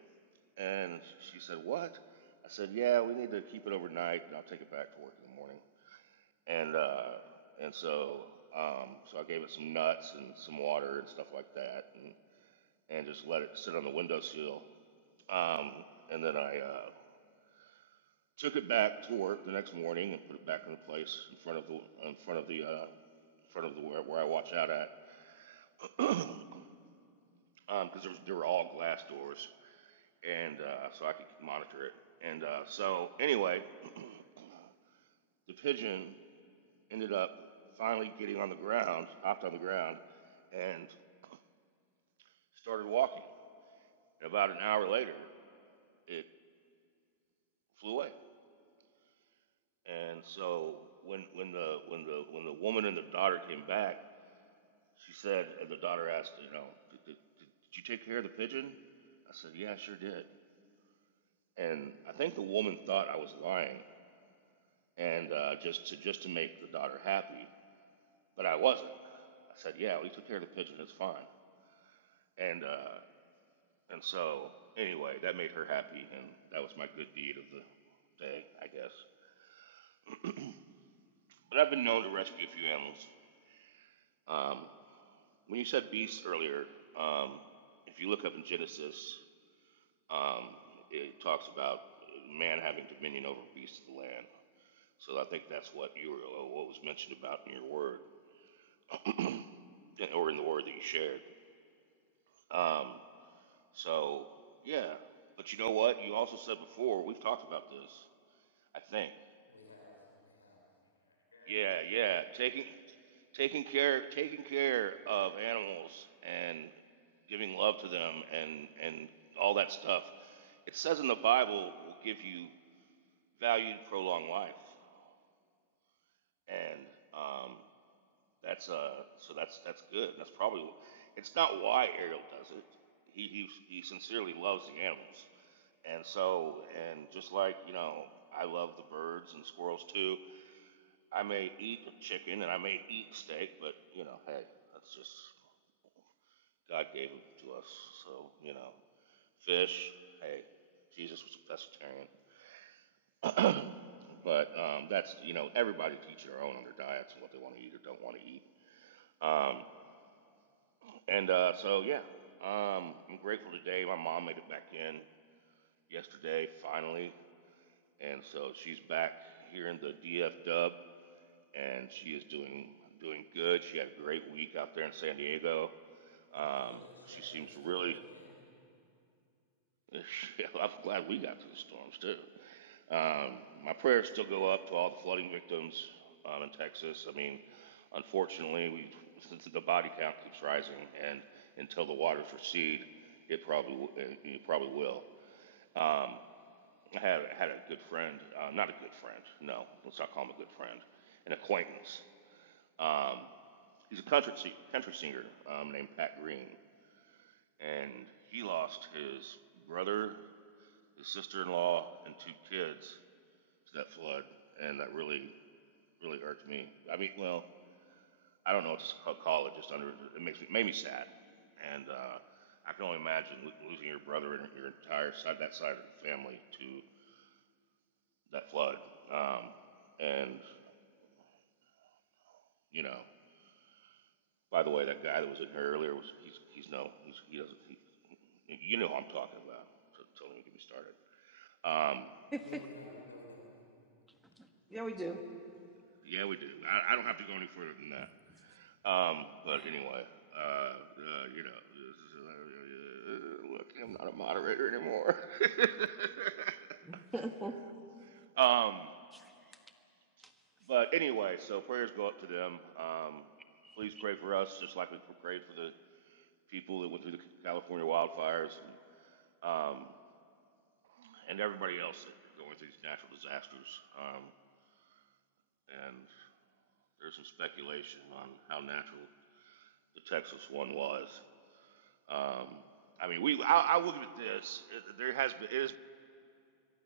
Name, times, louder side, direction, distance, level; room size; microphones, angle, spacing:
voice 1, 0.6-2.0 2.4-6.0 6.5-7.3 7.6-12.1 12.9-14.7 15.3-17.0 17.6-17.7 18.4-22.9 23.5-26.7 27.7-29.8 30.2-34.7 35.5-36.2 36.9-37.5 37.8-40.0 40.5-41.0 41.2-41.4 42.6-43.3 44.2-45.3 46.1-46.3 47.8-48.2 49.9-54.0 55.0-56.7 57.1-57.2 57.7-58.8 59.3-60.3 61.6-63.8 65.0-67.5 68.4-69.2 69.5-71.3 72.4-73.0 73.9-77.7 78.2-79.0 79.5-80.6 81.5-83.1 83.6-83.9 84.3-84.7 85.5-87.4 87.9-89.2 90.1-94.3 95.0-98.0 98.9-99.6 100.0-101.2 102.5-103.0 103.7-104.3 104.6-105.1 105.4-108.1 108.7-109.2 111.5-112.8 113.3-116.7 117.3-122.5 123.4-124.6 124.9-125.0 126.5-127.6 128.4-132.6 133.1-135.3 135.8-140.5 141.1-144.5 144.8-145.3 146.7-148.8 149.4-150.5 150.9-152.1 152.4-152.8 153.2-158.4 158.7-159.7 160.8-162.1 162.4-165.1 165.9-167.2 168.0-170.8 171.5-175.8 176.3-178.0 179.9-196.2 196.9-202.1 202.4-203.3 203.9-206.6 207.6-209.4 209.7-210.3 211.0-213.0 213.7-215.3 216.0-217.5 218.5-221.1 221.6-222.2 222.6-226.8 228.3-229.6 230.0-230.6 232.7-233.1 234.5-237.8 238.5-239.6 239.9-240.9 241.3-242.1 246.0-248.1 248.5-257.0 258.1-258.9 260.7-263.3 263.8-265.8 266.5-268.8 269.4-269.9 271.0-274.3 275.7-276.3 277.0-279.1 279.4-279.7 280.0-281.2 282.1-282.6 283.0-285.8, right 12 dB, 60° right, 0.5 m, -36 dB
voice 2, 109.5-110.6 111.0-111.6 176.3-178.3 242.4-243.5, left 2 dB, 75° left, 3.4 m, -53 dB
voice 3, 242.3-242.6 244.2-245.2 248.0-248.4 249.5-249.7 256.9-257.6 259.1-259.3 260.2-260.3 263.6-264.0, right 1 dB, 5° right, 1.6 m, -42 dB
27.0 x 22.0 x 7.0 m
figure-of-eight pair, 90°, 0 cm